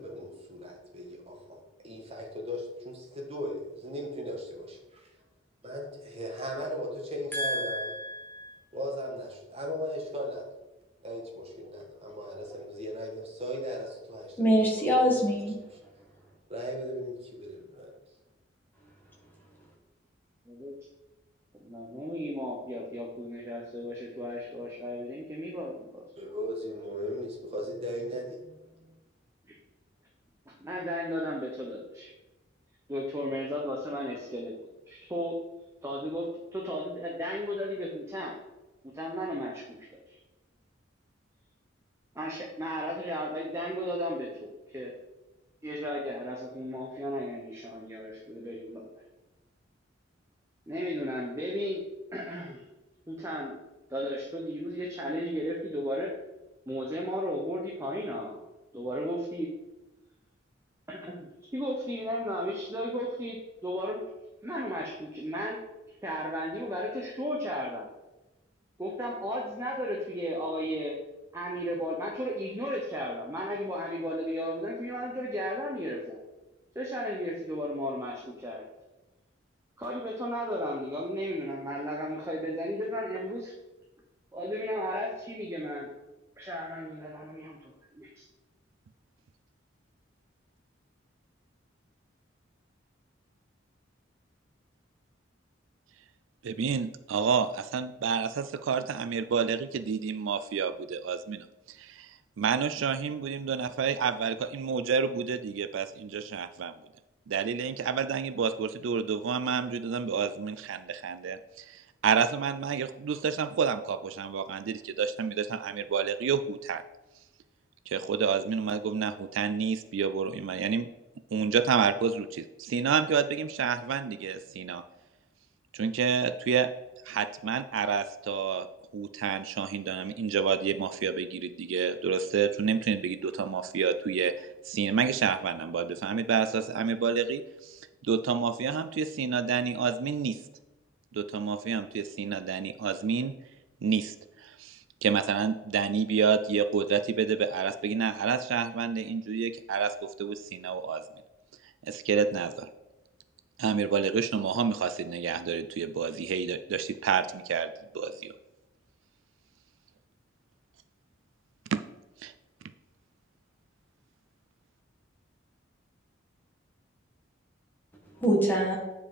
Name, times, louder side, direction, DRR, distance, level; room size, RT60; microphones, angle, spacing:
voice 1, 0.0-1.6 1.8-5.1 5.6-7.9 8.7-10.5 11.0-15.3 16.5-17.9 26.1-28.9, equal, 30° right, 0 dB, 1.7 m, -37 dB
voice 2, 7.3-8.5 14.4-15.5 168.2-168.8, equal, 10° left, -2 dB, 1.8 m, -25 dB
voice 3, 21.5-26.0 29.5-29.6 30.5-32.1 32.9-34.5 34.9-35.4 35.8-38.4 38.9-39.6 40.1-40.2 42.1-44.9 45.6-49.0 50.7-51.8 52.1-52.6 53.1-53.5 53.9-56.1 56.7-58.4 58.7-59.5 60.9-64.0 64.4-65.6 66.0-67.9 68.8-71.0 71.3-76.2 76.7-78.6 79.8-83.5 84.3-85.9 86.4-88.3, equal, 15° right, -2 dB, 1.0 m, -34 dB
voice 4, 96.4-102.1 102.4-106.7 107.3-116.8 117.9-120.9 121.3-124.8 125.7-126.7 127.1-128.7 128.9-140.4 141.1-143.3 143.8-151.0 151.8-152.7 153.6-158.3 161.7-161.8 162.2-162.3, right 6 dB, 80° right, 12 dB, 0.4 m, -29 dB
8.6 x 5.1 x 4.9 m, 1.0 s
head